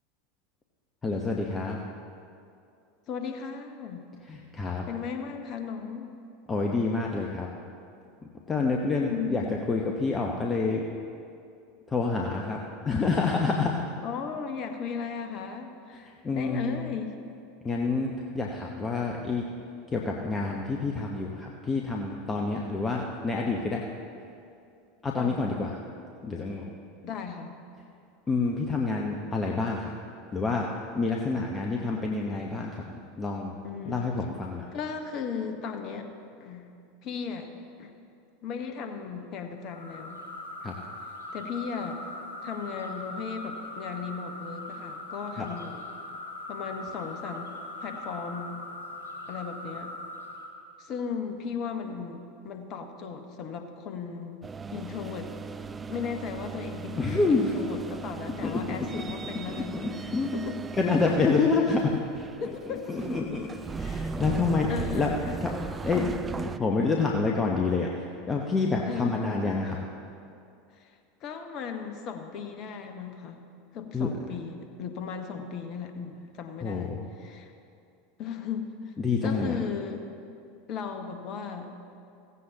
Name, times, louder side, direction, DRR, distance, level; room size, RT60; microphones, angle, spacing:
voice 1, 1.0-1.8 4.3-4.8 6.5-7.5 8.5-10.8 11.9-13.8 16.1-16.8 17.6-19.4 19.9-23.8 25.0-25.7 26.2-26.7 28.3-29.9 30.3-32.8 33.2-33.6 33.8-34.7 40.6-40.7 45.4-45.5 57.0-57.6 58.4-58.9 59.2-59.3 59.7-60.4 60.7-62.0 62.9-63.5 63.7-65.5 65.8-66.0 66.4-69.8 73.9-74.1 76.6-77.1 79.0-79.6, left 4 dB, 20° left, 0 dB, 1.0 m, -28 dB
voice 2, 3.1-4.1 4.9-6.1 9.0-9.7 14.0-17.2 25.2-25.5 27.0-27.5 33.6-34.2 34.7-36.1 36.4-37.5 37.8-37.9 38.4-40.2 41.3-42.0 42.4-45.9 46.5-47.5 47.8-48.7 49.2-49.9 50.8-54.4 54.7-55.3 55.9-60.6 62.4-63.0 64.7-65.2 65.9-66.1 68.9-69.4 70.7-73.4 73.7-77.5 78.2-78.9 79.2-80.1 80.7-81.7, left 6 dB, 40° left, 6 dB, 1.2 m, -36 dB
sound 1, 39.7-50.5, left 2 dB, 75° left, 1.7 m, -40 dB
sound 2, 54.4-66.6, right 5 dB, 20° right, 0.4 m, -37 dB
16.0 x 15.0 x 2.9 m, 2.5 s
figure-of-eight pair, 80°, 0 cm